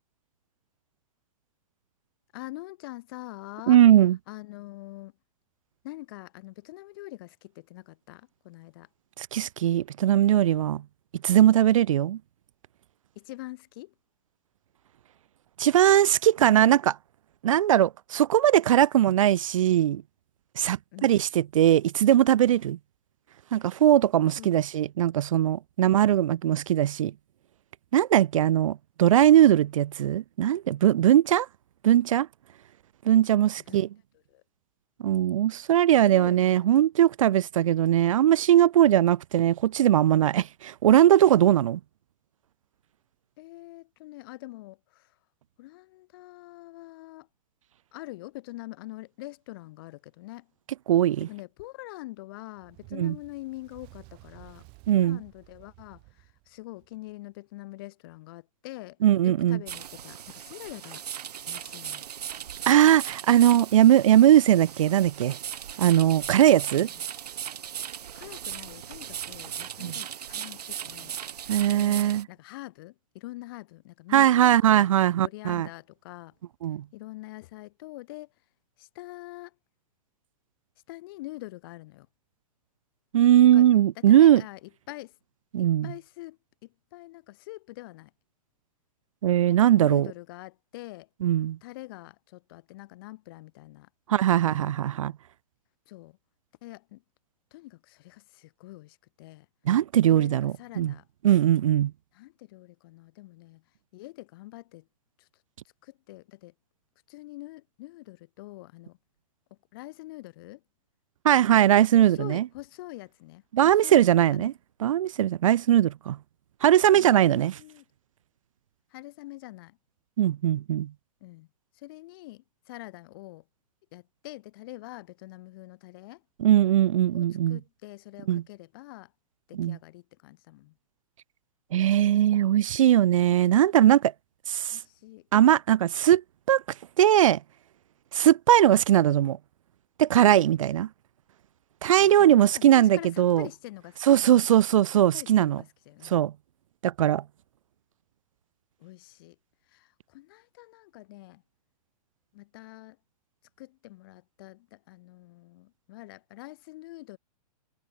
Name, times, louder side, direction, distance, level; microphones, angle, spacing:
voice 1, 2.3-3.8 4.3-5.1 5.8-8.9 13.2-13.9 20.9-21.1 24.4-24.5 33.7-33.8 34.3-34.4 36.0-36.6 43.4-45.2 45.6-47.3 47.9-50.5 51.3-54.7 54.9-59.0 59.2-61.0 61.5-62.1 66.7-66.9 68.1-74.3 74.6-76.4 76.9-78.3 78.8-79.5 80.9-82.1 83.5-85.2 85.6-88.1 89.5-91.1 91.6-93.9 94.4-94.7 95.9-96.2 96.6-97.0 97.5-99.5 99.9-101.0 102.1-103.6 103.9-104.9 105.2-105.3 105.8-106.5 107.1-109.0 109.7-110.6 112.0-114.5 116.9-117.8 118.9-119.8 121.2-121.5 121.7-123.4 123.9-126.2 127.1-129.1 129.5-130.8 131.8-131.9 134.7-135.3 142.0-144.3 145.1-146.1 148.8-149.4 149.7-151.4 152.3-153.0 153.6-157.2, left 19 dB, 35° left, 7.5 m, -44 dB
voice 2, 3.7-4.2 9.2-10.8 11.1-12.2 15.6-17.0 17.4-20.0 20.6-22.8 23.5-27.1 27.9-31.5 31.8-32.3 33.0-33.9 35.0-41.8 50.9-51.3 53.0-53.1 54.9-55.2 59.0-59.6 62.7-65.4 65.8-66.9 69.8-69.9 71.5-72.3 74.1-75.7 76.6-76.8 83.1-84.4 85.5-85.9 89.2-90.1 91.2-91.6 94.1-95.1 99.7-100.9 101.2-101.9 111.2-112.4 113.5-114.5 114.8-116.2 116.6-117.6 120.2-120.9 126.4-127.6 128.3-128.4 129.6-129.8 131.7-134.1 134.5-134.8 135.3-136.6 137.0-137.4 138.1-139.4 140.0-140.9 141.8-143.5 144.0-145.6 146.0-146.3 146.8-147.2, right 11 dB, 55° right, 1.2 m, -20 dB
Fire, 52.6-57.1, right 32 dB, 25° right, 3.6 m, -54 dB
sound 1, 59.7-72.2, right 9 dB, 80° right, 2.5 m, -38 dB
hypercardioid pair, 175°, 20 cm